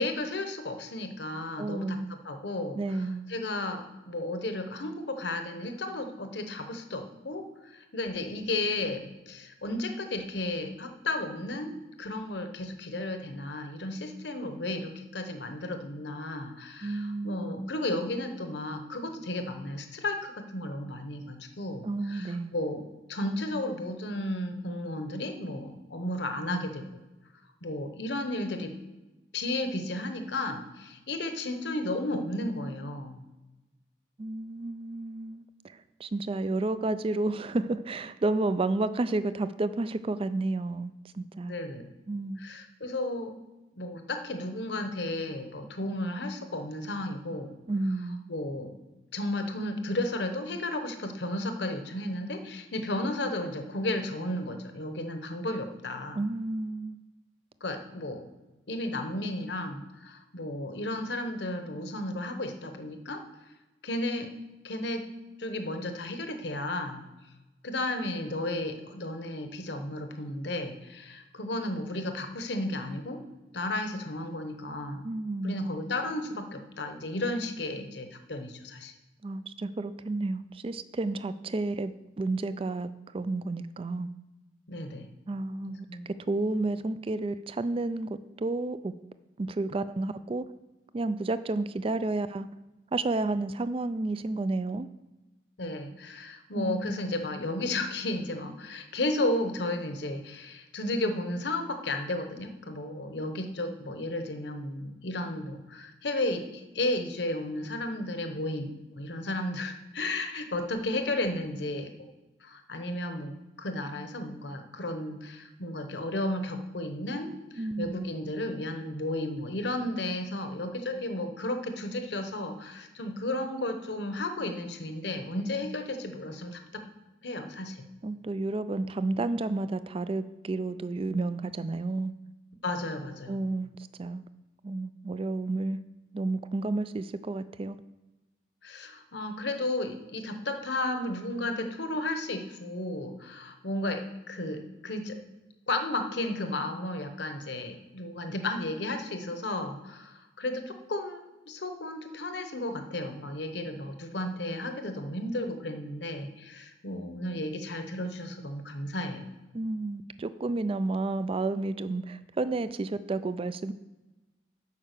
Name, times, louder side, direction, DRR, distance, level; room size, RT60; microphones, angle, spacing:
voice 1, 0.0-3.0 3.3-27.0 27.6-28.7 29.3-33.2 41.5-41.9 42.4-43.3 43.8-47.5 48.3-48.8 49.1-56.2 57.6-58.3 58.7-63.2 63.8-64.3 64.6-65.0 65.4-67.0 67.6-73.2 73.5-75.1 75.4-78.9 84.7-85.1 85.7-86.1 95.6-111.9 112.4-126.8 127.2-127.8 132.6-133.4 138.6-145.2 145.7-159.3, left 1 dB, 65° left, 7 dB, 1.0 m, -33 dB
voice 2, 1.6-2.2 2.7-3.3 16.8-17.7 21.8-22.6 34.2-41.5 42.1-42.4 47.7-48.2 56.1-57.0 75.0-75.6 79.2-84.1 85.3-88.9 89.4-90.4 90.9-92.5 92.9-94.9 96.5-96.9 117.6-118.1 128.0-132.1 133.3-133.7 134.0-134.2 134.6-135.8 136.1-137.8 159.5-163.7, right 2 dB, 30° right, 14 dB, 0.4 m, -31 dB
8.5 x 5.5 x 6.7 m, 1.1 s
head